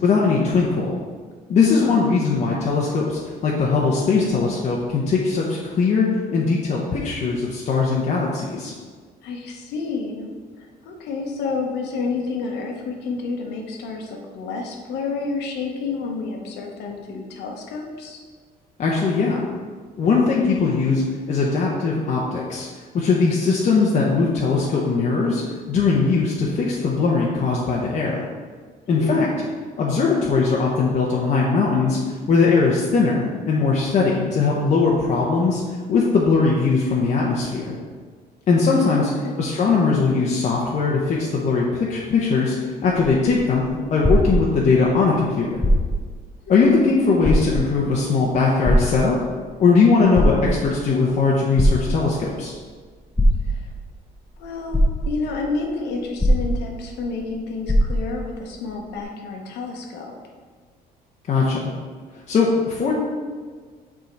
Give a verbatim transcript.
without any twinkle. This is one reason why telescopes like the Hubble Space Telescope can take such clear and detailed pictures of stars and galaxies. I see. Okay, so is there anything on Earth we can do to make stars look less blurry or shaky when we observe them through telescopes? Actually, yeah. One thing people use is adaptive optics, which are these systems that move telescope mirrors during use to fix the blurring caused by the air. In fact, observatories are often built on high mountains where the air is thinner and more steady to help lower problems with the blurry views from the atmosphere. And sometimes, astronomers will use software to fix the blurry pictures after they take them by working with the data on a computer. Are you looking for ways to improve a small backyard setup, or do you want to know what experts do with large research telescopes? Well, you know, I'm mainly interested in tips for making things clearer with a small backyard telescope. Gotcha. So, for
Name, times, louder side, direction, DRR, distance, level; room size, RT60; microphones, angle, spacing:
voice 1, 0.0-0.9 1.5-8.7 18.8-19.4 20.0-22.7 22.9-25.4 25.7-28.2 28.9-29.3 29.8-32.0 32.3-35.6 35.9-37.7 38.5-39.1 39.4-43.6 43.9-45.6 46.5-49.2 49.6-52.5 61.3-61.6 62.3-62.9, left 4 dB, 45° left, -4 dB, 0.9 m, -20 dB
voice 2, 1.7-2.0 9.2-10.3 10.6-18.2 28.9-29.3 38.7-39.3 46.4-46.9 53.4-53.7 54.4-60.2, left 4 dB, 85° left, 2 dB, 1.0 m, -30 dB
sound 1, 43.0-44.9 45.5-46.2 46.6-46.7 47.2-47.9 48.6-49.5 50.0-50.8 51.6-52.3 53.2-53.9 54.4-54.5 54.7-55.4 56.2-57.0 57.3-57.4 57.7-58.3 59.0-59.1, equal, 5° left, 0.8 m, -20 dB
6.6 x 3.7 x 4.6 m, 1.5 s
cardioid pair, 110°, 17 cm